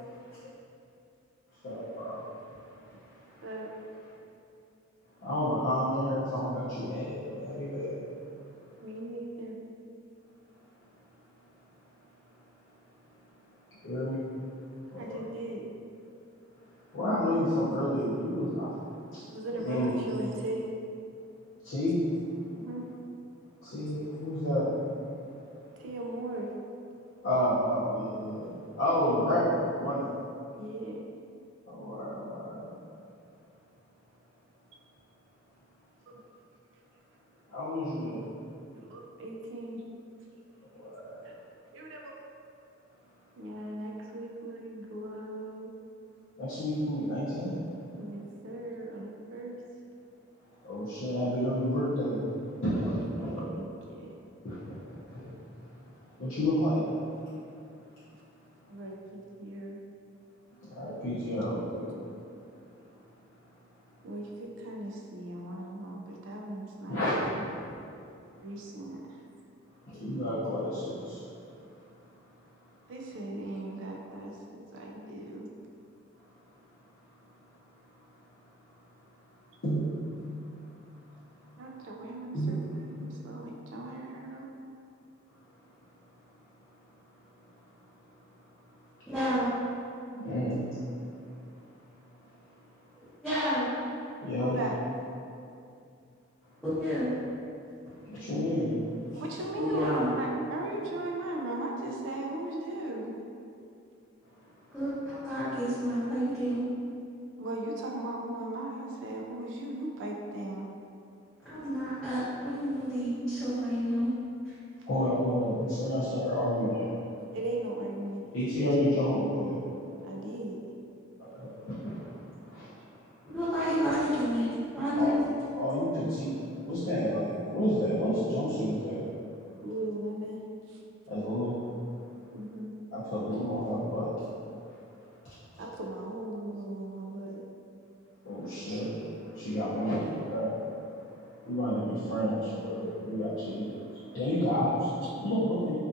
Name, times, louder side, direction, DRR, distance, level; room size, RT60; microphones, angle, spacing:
voice 1, 1.6-2.3 5.2-8.1 13.8-14.2 14.9-15.2 16.9-18.7 19.1-19.2 19.5-19.9 21.6-22.1 23.6-24.8 27.2-30.1 31.7-32.7 37.5-38.3 40.7-41.2 46.4-47.6 50.6-53.4 54.4-55.6 56.2-56.9 57.2-57.4 60.7-61.9 66.9-67.4 69.9-71.2 79.6-79.8 82.3-82.5 90.1-90.7 94.2-94.6 98.0-99.2 114.9-116.9 118.3-119.5 121.2-122.7 123.3-123.4 124.9-125.1 125.5-126.4 126.6-129.0 131.1-131.6 132.9-134.2 135.2-135.6 138.2-140.7 141.4-144.9 145.2-145.7, equal, 65° left, -12 dB, 0.5 m, -30 dB
voice 2, 3.4-3.7 8.8-9.6 15.0-15.6 19.3-20.7 22.6-22.8 25.8-26.5 30.5-31.1 38.8-39.8 41.2-41.3 41.7-42.1 43.4-45.7 47.9-49.6 52.7-54.1 58.7-59.8 64.0-67.0 68.4-69.2 72.9-75.5 81.6-82.6 82.9-84.5 94.4-94.8 99.1-103.1 107.4-110.7 114.8-114.9 117.3-118.2 119.3-119.4 120.0-120.6 129.6-130.4 130.7-130.8 132.3-132.7 135.6-137.4 138.7-138.8 145.0-145.1, right 1 dB, 65° right, -1 dB, 0.3 m, -38 dB
voice 3, 89.1-89.5 93.2-93.7 96.6-97.1 99.5-100.1 104.7-106.6 111.4-114.1 123.3-125.2, equal, ahead, -17 dB, 0.7 m, -30 dB
2.4 x 2.4 x 2.5 m, 2.5 s
head